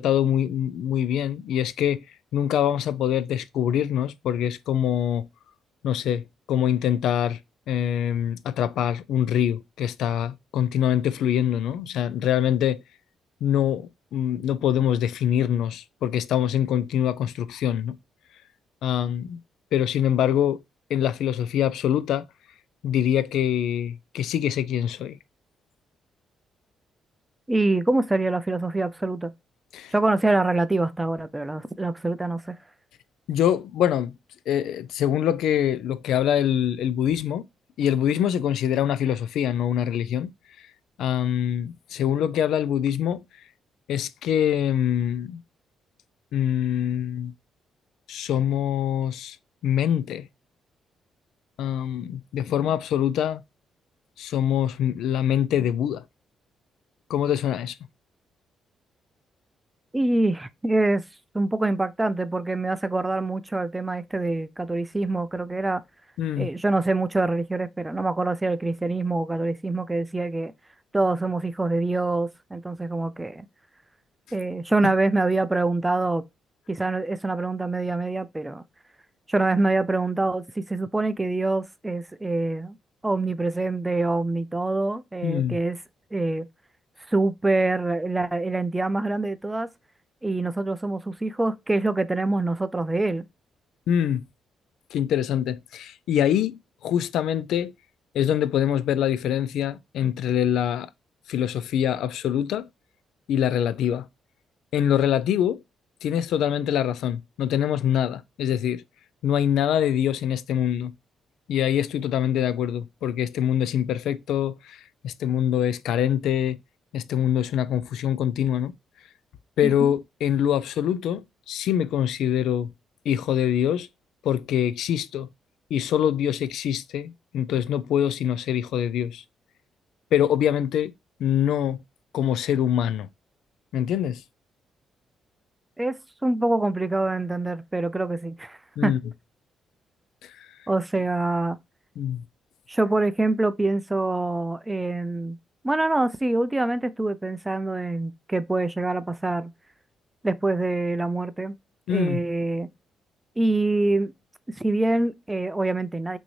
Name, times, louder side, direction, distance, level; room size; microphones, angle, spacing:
voice 1, 0.0-2.0 2.3-5.3 5.8-7.4 7.7-12.8 13.4-18.0 18.8-19.4 19.7-20.6 20.9-22.3 22.8-25.2 29.7-29.9 33.3-34.1 34.5-37.5 37.8-40.3 40.6-40.7 41.0-43.2 43.9-45.4 46.3-47.3 48.1-49.4 49.6-50.3 51.6-53.4 54.2-56.0 57.1-57.8 66.2-66.5 74.8-74.9 85.2-85.6 93.9-94.2 94.9-97.7 98.1-100.9 101.3-102.7 103.3-104.1 104.7-105.6 106.0-108.8 109.2-110.9 111.5-116.6 116.9-118.7 119.6-122.7 123.1-123.9 124.2-125.3 125.7-129.2 130.1-130.9 131.2-131.8 132.1-133.1 133.7-134.2 138.8-139.0 140.2-140.5 142.0-142.3 151.9-152.2, left 10 dB, 80° left, 0.3 m, -24 dB
voice 2, 27.5-29.3 29.9-32.6 59.9-61.0 61.3-65.8 66.4-70.5 70.9-73.5 74.3-76.2 76.7-78.6 79.3-82.7 83.0-85.8 86.1-86.5 87.1-89.7 90.2-93.3 119.8-119.9 135.8-136.0 136.2-138.9 140.7-141.6 142.7-145.4 145.6-149.5 150.2-151.5 151.9-152.7 153.4-154.1 154.6-156.2, right 2 dB, 10° right, 0.3 m, -25 dB
6.0 x 2.7 x 3.0 m
cardioid pair, 155°, 0 cm